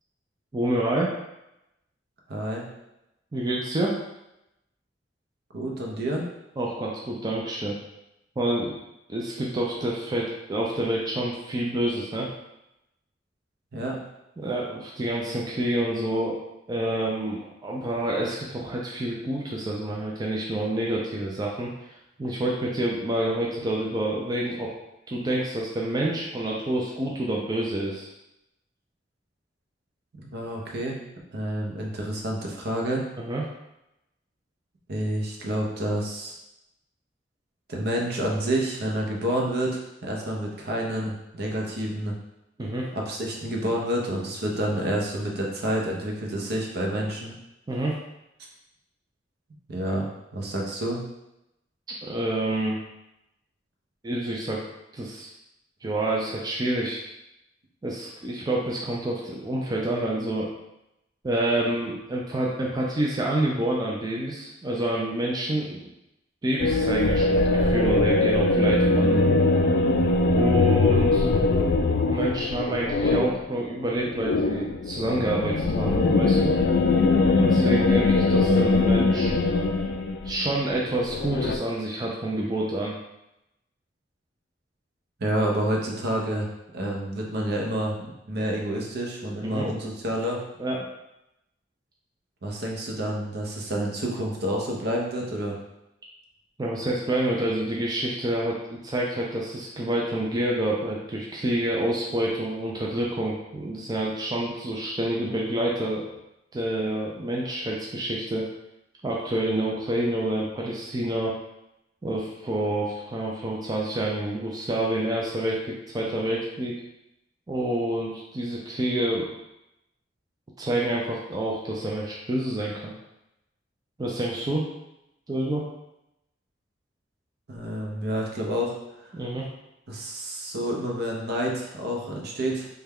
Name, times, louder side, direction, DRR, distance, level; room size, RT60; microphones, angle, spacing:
voice 1, 0.5-1.1 3.3-4.0 6.6-7.8 8.4-8.8 9.1-12.3 14.4-16.4 16.7-21.7 22.2-24.7 25.1-28.1 33.2-33.4 42.6-42.9 47.7-48.0 52.0-52.8 54.0-54.6 54.9-55.3 55.8-57.0 57.8-60.5 61.2-65.9 66.4-69.4 70.3-71.3 72.1-76.5 77.3-79.3 80.2-82.9 89.4-89.7 90.6-90.8 96.6-106.1 106.5-108.5 109.0-111.3 112.0-116.8 117.5-119.3 120.6-122.9 124.0-124.6 125.3-125.6 129.1-129.5, right 1 dB, 20° right, -3 dB, 0.4 m, -28 dB
voice 2, 2.3-2.7 5.5-6.3 13.7-14.0 30.2-31.0 31.3-33.0 34.9-36.3 37.7-42.1 42.9-47.3 49.7-50.1 50.3-51.0 85.2-86.5 86.7-90.4 92.4-95.6 127.5-128.7 129.9-132.7, right 1 dB, 60° right, -1 dB, 0.7 m, -29 dB
sound 1, 66.6-80.5 80.9-81.6, left 3 dB, 60° left, 0.3 m, -22 dB
3.4 x 2.2 x 3.4 m, 0.88 s
head